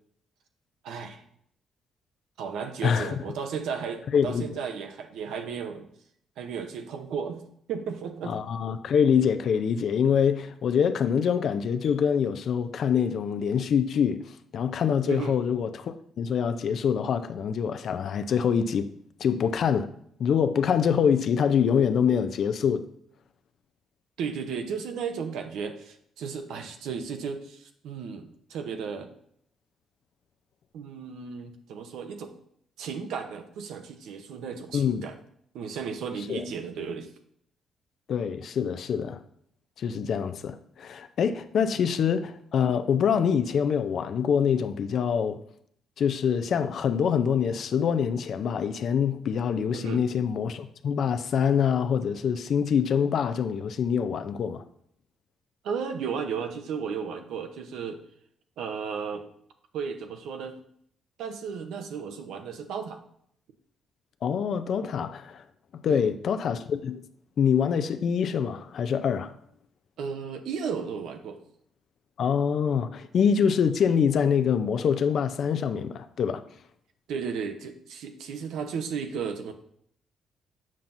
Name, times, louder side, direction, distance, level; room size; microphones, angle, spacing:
voice 1, 0.8-1.2 2.4-5.9 6.4-7.4 7.7-8.4 8.7-8.8 15.1-15.4 24.2-29.1 30.7-32.3 32.8-35.1 35.5-37.1 49.7-50.0 55.6-58.0 58.6-59.3 59.7-60.6 61.2-63.0 65.8-66.0 70.0-71.4 77.1-79.5, right 6 dB, 85° right, 0.7 m, -34 dB
voice 2, 2.8-3.2 4.1-4.5 8.3-14.2 14.5-18.9 19.2-19.9 20.2-22.8 34.7-35.0 36.3-36.4 38.1-39.2 39.8-45.4 46.0-54.6 64.2-65.4 65.7-67.0 67.4-69.3 72.2-76.4, left 7 dB, 60° left, 0.5 m, -25 dB
7.4 x 5.6 x 2.6 m
cardioid pair, 90°, 0 cm